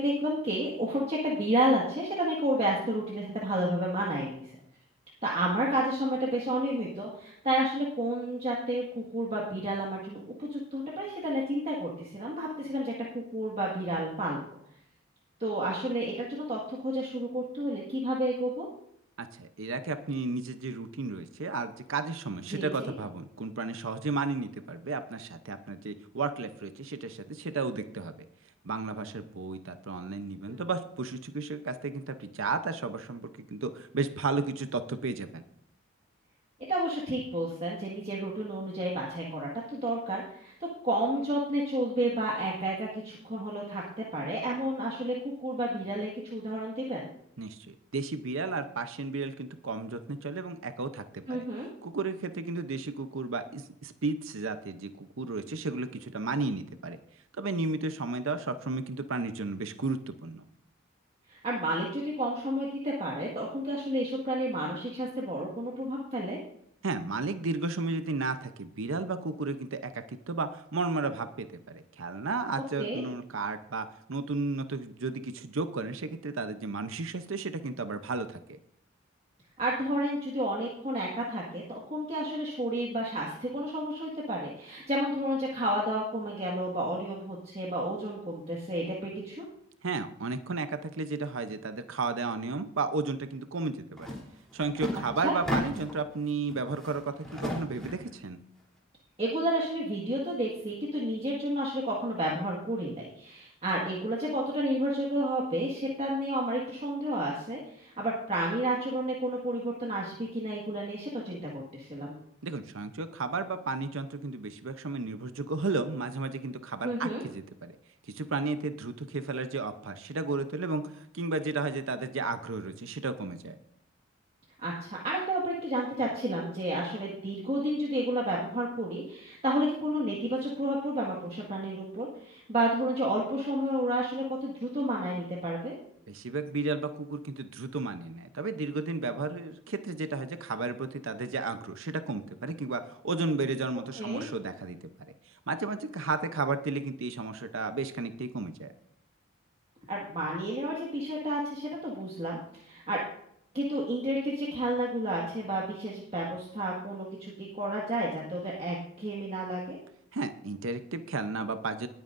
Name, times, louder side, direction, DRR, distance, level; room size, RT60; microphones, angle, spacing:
voice 1, 0.0-4.5 5.2-14.4 15.4-18.7 22.5-22.9 30.5-30.6 36.7-47.1 51.3-51.7 61.3-66.4 72.8-73.0 79.6-89.4 95.2-95.3 99.2-112.2 116.8-117.2 124.6-135.7 144.0-144.3 149.9-153.0 153.5-159.8, right 1 dB, 30° right, -3 dB, 1.8 m, -31 dB
voice 2, 19.2-28.2 28.6-35.4 47.4-51.5 51.8-57.0 57.4-60.4 66.8-78.4 89.8-94.1 94.5-98.4 112.4-117.8 118.1-123.6 136.1-144.8 145.5-148.7 160.1-161.9, right 3 dB, 80° right, 10 dB, 0.8 m, -33 dB
sound 1, 94.0-94.2 94.5-96.0 96.5-98.1, left 1 dB, ahead, 3.3 m, -35 dB
20.5 x 9.1 x 2.6 m, 0.71 s
head